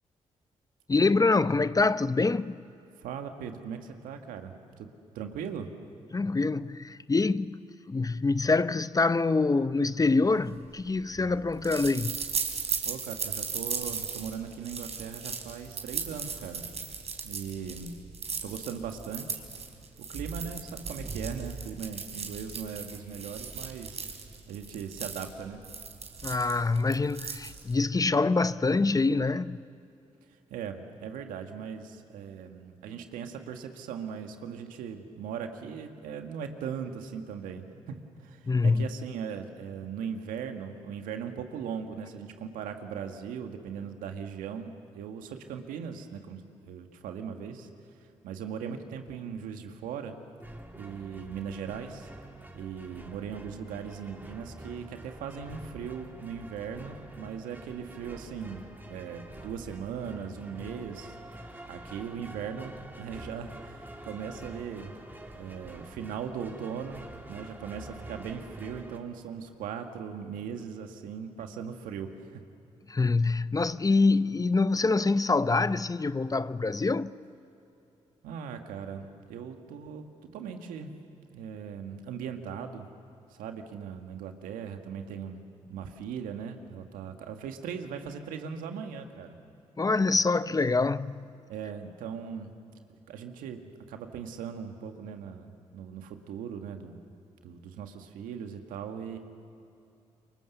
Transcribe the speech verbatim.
E aí, Brunão, como é que tá? Tudo bem? Fala, Pedro, como é que você tá, cara? Tudo tranquilo? Tranquilo. E aí, me disseram que você está no, no exterior? O que, que você anda aprontando aí? Pô, cara, eu já tô, tô morando aqui na Inglaterra já faz três anos, cara. E tô gostando bastante. O clima, né? Sabe como é que é, né? O clima inglês não é dos melhores, mas a gente se adapta, né? Ah, imagino. Diz que chove bastante aí, né? É, é verdade, mas é, a gente tem essa percepção, mas quando a gente mora aqui, é, não é tanto assim também. É que Hum. assim, é, é, no inverno, o inverno é um pouco longo, né? Se a gente comparar com o Brasil, dependendo da região. Eu sou de Campinas, né? Como eu te falei uma vez, mas eu morei muito tempo em Juiz de Fora e Minas Gerais e morei em alguns lugares em Minas que, que até fazem um frio no inverno, mas é aquele frio assim, é, duas semanas, um mês. Aqui o inverno né, já começa ali é, o final do outono, né, já começa a ficar bem frio, então são uns quatro meses assim passando frio. Hum. Nossa, e, e não- você não sente saudade, assim, de voltar pro Brasil? Ah, cara, eu tô totalmente é, ambientado, sabe, aqui na, na Inglaterra. Também tenho uma filha, né? Ela tá, ela fez três, vai fazer três anos amanhã, cara. Olha só que legal. É, então a gente acaba pensando um pouco, né, na- no, no futuro, né, do- do- dos nossos filhos e tal.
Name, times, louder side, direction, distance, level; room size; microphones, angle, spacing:
voice 1, 0.9-2.6 6.1-7.6 7.9-12.2 26.2-29.6 38.5-38.9 72.9-77.1 89.8-91.3, left 3 dB, 25° left, 0.7 m, -25 dB
voice 2, 3.0-4.9 5.2-5.7 12.9-16.7 17.2-18.0 18.4-19.4 20.1-24.1 24.5-25.6 30.5-50.2 50.8-52.1 52.5-61.1 61.7-64.9 65.4-72.4 78.2-80.0 80.3-80.9 81.3-82.9 83.3-89.3 91.5-92.5 93.1-95.5 95.7-97.0 97.4-99.2, right 7 dB, 80° right, 1.8 m, -39 dB
sound 1, 10.4-27.9, right 5 dB, 50° right, 3.9 m, -37 dB
sound 2, 50.4-69.0, right 1 dB, 15° right, 3.3 m, -46 dB
28.0 x 24.0 x 7.1 m
hypercardioid pair, 45°, 14 cm